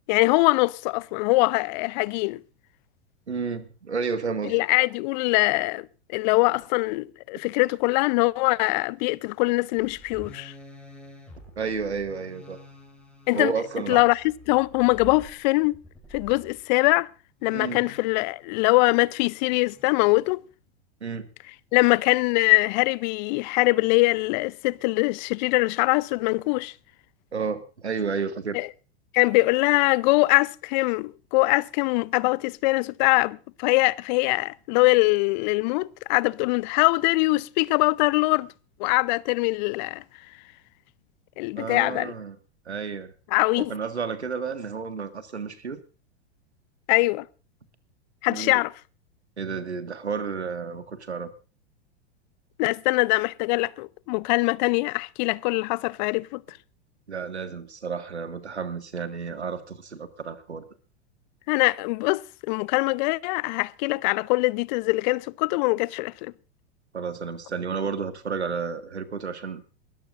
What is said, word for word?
يعني هو نص اصلا، هو ه- هجين. امم ايوه فاهم اللي قصدك. قاعد يقول آه، اللي هو اصلا فكرته كلها ان هو بيقتل كل الناس اللي مش بيور. ايوه ايوه ايوه صح. انت هو اصلا انت لو العكس. لاحظت، هم هم جابوها في فيلم في الجزء السابع، لما كان امم في ال- اللي هو مات فيه سيريس ده موته. امم لما كان آه، هاري بيحارب اللي هي الست الشريرة اللي شعرها اسود منكوش. اه ايوه ايوه فاكر. كان بيقول لها go ask him go ask him about his parents وبتاع. فهي فهي لويال للموت، قاعدة بتقول له how dare you speak about our Lord، وقاعدة ترمي ال- البتاع ده، اه ايوه. هو العويذ. كان قصده على كده بقى ان هو م- اصلا مش بيور. ايوه، محدش امم يعرف. ايه ده دي ده حوار، آه، ما كنتش اعرف. لا استنى، ده محتاجة لك مكالمة تانية احكي لك كل اللي حصل في هاري بوتر. لا لازم الصراحة، انا متحمس يعني اعرف تفاصيل اكتر عن الحوار ده. انا بص، المكالمة الجاية هحكي لك على كل الديتيلز اللي كانت في الكتب وما كانتش في الافلام. خلاص انا مستني، وانا برضو هتفرج على هاري بوتر عشان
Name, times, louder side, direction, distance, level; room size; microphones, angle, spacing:
voice 1, 0.1-2.4 4.4-5.9 6.1-10.5 13.3-13.5 13.9-15.7 16.1-17.1 17.4-20.4 21.7-26.7 28.5-28.7 29.1-38.5 38.8-40.0 41.4-42.1 43.3-43.7 46.9-47.2 48.2-48.7 52.6-56.4 61.5-66.3, left 24 dB, 45° left, 0.5 m, -23 dB
voice 2, 3.3-4.6 11.6-12.6 13.3-14.0 17.5-17.8 21.0-21.3 27.3-28.6 41.6-42.4 42.7-43.1 43.7-45.8 48.3-48.6 49.4-51.3 57.1-60.6 66.9-69.6, right 5 dB, 85° right, 1.8 m, -31 dB
sound 1, 9.8-16.6 17.4-18.4 19.7-19.9, equal, 5° left, 5.9 m, -48 dB
22.5 x 13.0 x 2.5 m
figure-of-eight pair, 95°, 32 cm